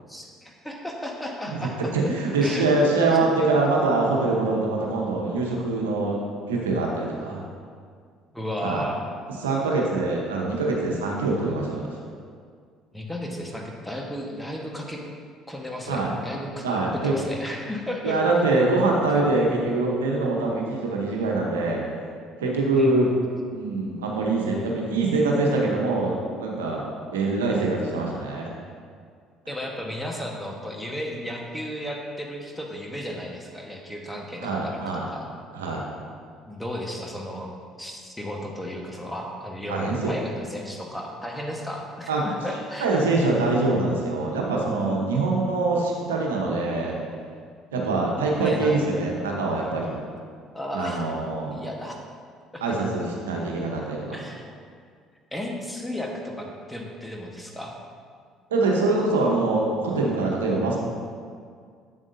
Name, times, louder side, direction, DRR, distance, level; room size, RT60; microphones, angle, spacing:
voice 1, 0.1-1.9 2.4-2.7 3.2-3.3 8.3-9.0 12.9-15.0 15.5-16.7 16.9-18.2 22.7-23.2 29.5-35.3 36.5-43.0 48.4-48.8 50.5-51.1 51.5-52.0 52.5-52.6 54.1-54.4 55.3-57.7, left 1 dB, 5° left, 0 dB, 1.3 m, -34 dB
voice 2, 1.9-6.2 6.5-7.4 8.6-8.9 9.4-12.0 15.9-16.1 16.6-17.1 18.0-21.8 22.4-23.1 23.5-26.8 27.1-28.5 34.4-35.1 35.5-35.8 39.7-40.2 42.1-42.2 42.8-47.0 47.7-50.0 50.7-51.6 52.6-54.2 58.5-60.8, right 3 dB, 85° right, -2 dB, 1.0 m, -24 dB
8.4 x 7.3 x 2.7 m, 2.1 s
hypercardioid pair, 60°, 0 cm